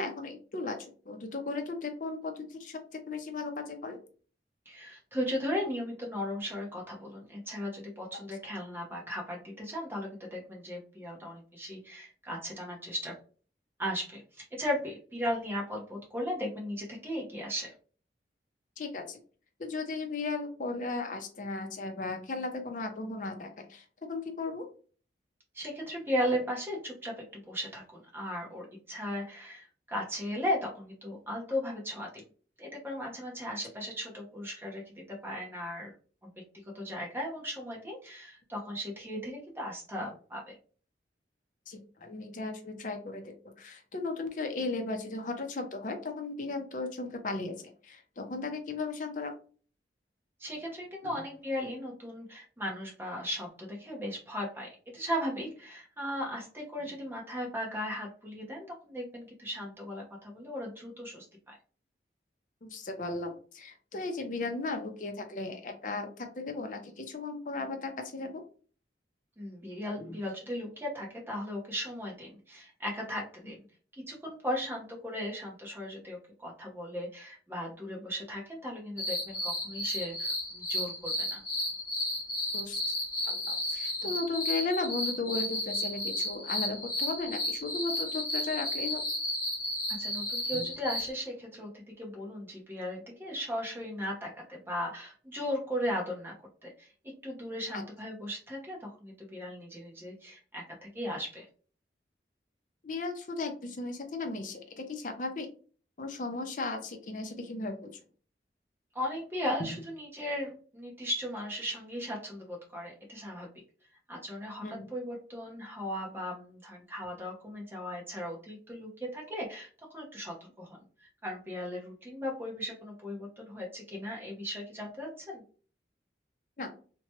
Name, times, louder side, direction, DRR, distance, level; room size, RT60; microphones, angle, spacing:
voice 1, 0.0-4.0 18.8-19.2 19.6-24.7 41.7-49.3 51.0-51.2 62.6-68.4 70.0-70.2 82.5-83.0 83.2-89.0 90.5-90.7 97.7-97.8 102.8-105.5 106.0-107.9 109.6-109.7 114.6-114.9 126.6-126.7, left 3 dB, 45° left, 5 dB, 0.5 m, -36 dB
voice 2, 4.7-13.1 13.8-17.7 25.5-32.2 32.6-35.9 36.7-40.6 50.4-61.6 69.4-73.6 73.9-81.4 90.0-96.3 96.6-96.9 97.2-101.5 108.9-113.5 114.1-125.4, equal, 15° right, -2 dB, 0.8 m, -37 dB
sound 1, 79.0-91.1, left 1 dB, 20° left, 0.9 m, -33 dB
2.8 x 2.2 x 2.9 m, 0.41 s
head